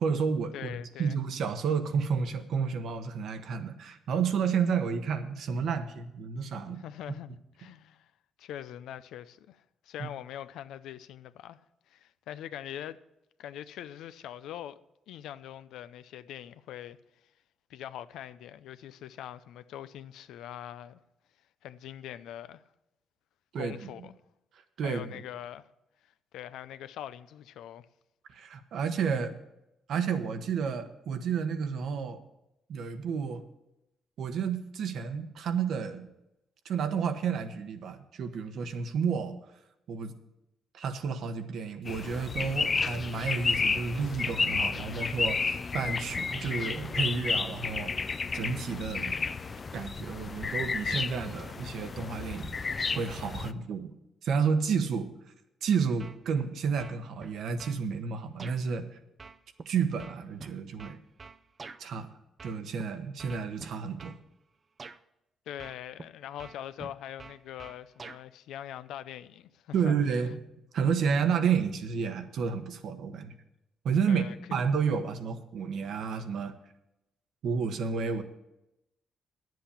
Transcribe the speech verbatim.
或者说我我对对。记住小时候的功夫熊功夫熊猫我是很爱看的，然后出到现在我一看什么烂片，人都傻了。确实，那确实，虽然我没有看他最新的吧，但是感觉感觉确实是小时候印象中的那些电影会比较好看一点，尤其是像什么周星驰啊，很经典的功对夫，还有对，那个对，还有那个少林足球。而且而且我记得我记得那个时候有一部，我记得之前他那个就拿动画片来举例吧，就比如说《熊出没》，我不他出了好几部电影，我觉得都还蛮有意思，就是立意都很好，然后包括伴曲就是配乐啊，然后整体的感觉，我觉得都比现在的一些动画电影会好很多。虽然说技术技术更现在更好，原来技术没那么好嘛，但是剧本啊就觉得就会差，就是现在现在就差很多。对，然后小的时候还有那个什么《喜羊羊大电影》。对对对，很多喜羊羊大电影其实也做的很不错的，我感觉。我觉得每对，可好像都有吧，什么虎年啊，什么虎虎生威，我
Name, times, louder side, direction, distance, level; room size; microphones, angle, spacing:
voice 1, 0.0-6.8 10.0-10.1 23.5-23.9 24.8-25.2 28.3-29.3 29.9-32.2 32.7-33.4 34.2-36.1 36.6-39.4 39.9-40.1 40.7-48.0 48.3-49.1 49.7-52.5 52.9-53.9 54.2-55.1 55.6-58.9 59.6-61.0 61.8-62.1 62.4-64.1 69.7-70.4 70.7-73.4 73.8-74.2 74.5-76.6 77.4-78.2, right 6 dB, 70° right, 1.1 m, -31 dB
voice 2, 0.5-1.2 6.8-8.1 8.4-11.6 11.9-13.0 13.4-14.8 15.1-17.0 17.7-21.0 21.6-22.6 23.5-24.1 24.8-25.7 26.3-27.9 65.5-70.3 74.1-74.6, left 11 dB, 85° left, 0.5 m, -43 dB
sound 1, 41.9-53.5, left 4 dB, 35° left, 0.5 m, -32 dB
sound 2, 56.0-56.5 56.8-57.8 58.4-58.6 59.2-61.8 62.4-62.8 63.2-64.2 64.8-65.0 65.6-66.1 66.4-68.2, right 4 dB, 35° right, 0.5 m, -46 dB
10.5 x 7.8 x 7.1 m
cardioid pair, 90°, 0 cm